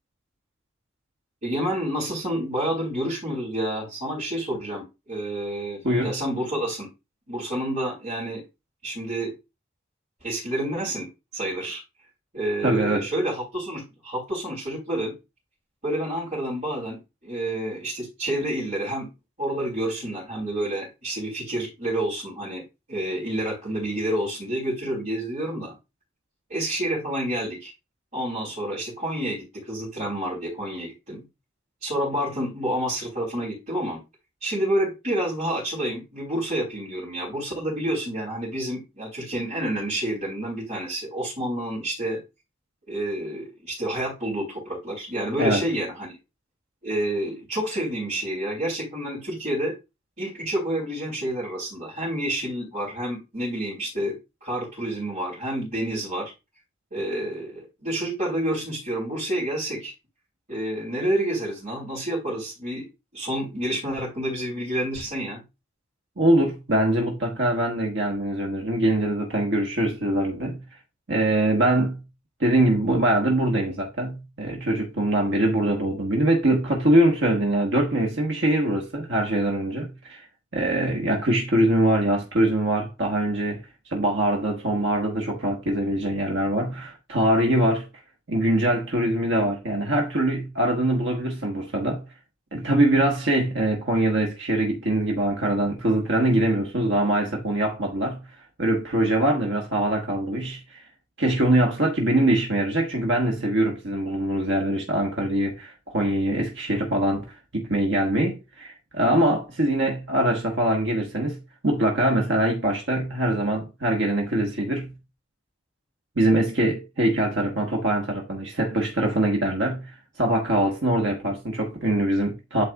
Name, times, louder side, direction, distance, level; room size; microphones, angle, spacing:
voice 1, 1.4-6.9 7.3-8.4 8.8-9.3 10.2-11.1 11.3-11.8 12.3-15.1 15.8-17.0 17.2-19.1 19.4-25.7 26.5-27.7 28.1-31.2 31.8-34.0 34.4-42.2 42.9-46.2 46.8-49.7 50.2-54.1 54.4-56.3 56.9-59.9 60.5-62.8 63.1-65.4, right 1 dB, 45° right, 3.0 m, -29 dB
voice 2, 5.8-6.2 12.6-13.1 45.4-45.6 66.2-70.6 71.1-72.0 72.4-80.2 80.5-83.6 83.9-87.9 88.3-92.0 92.5-98.2 98.6-100.8 101.2-111.4 111.6-114.9 116.2-122.7, right 1 dB, 65° right, 1.3 m, -23 dB
12.0 x 4.1 x 2.3 m
head